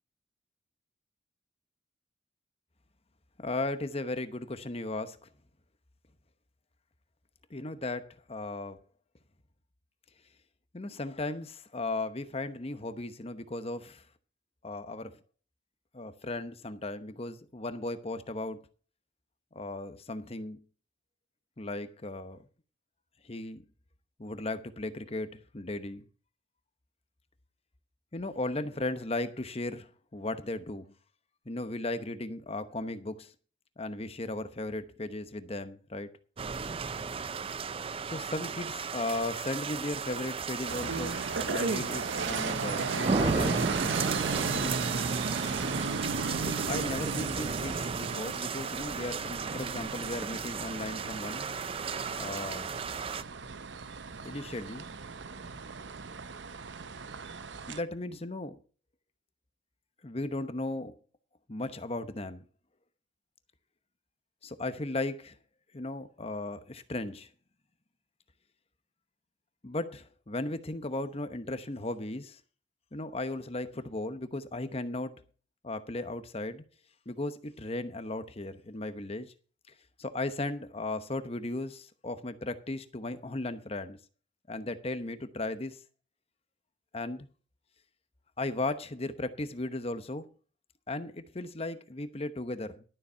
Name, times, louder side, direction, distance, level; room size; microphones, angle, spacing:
voice 1, 3.4-5.3 7.5-8.8 10.7-14.0 14.6-15.1 15.9-18.6 19.5-20.6 21.6-22.4 23.2-23.6 24.2-26.0 28.1-30.9 31.4-33.3 33.8-36.1 38.1-43.8 44.5-44.8 46.4-51.5 52.2-52.8 54.2-54.9 57.7-58.6 60.0-60.9 61.5-62.4 64.4-65.4 65.7-67.3 69.6-72.4 72.9-75.2 75.6-76.6 77.1-79.3 80.0-84.0 84.5-85.8 86.9-87.3 88.4-90.3 90.9-92.8, left 2 dB, 30° left, 0.9 m, -36 dB
sound 1, 36.4-53.2, right 5 dB, 30° right, 0.4 m, -34 dB
sound 2, 40.7-57.8, right 4 dB, 65° right, 0.7 m, -36 dB
12.5 x 7.2 x 5.6 m
head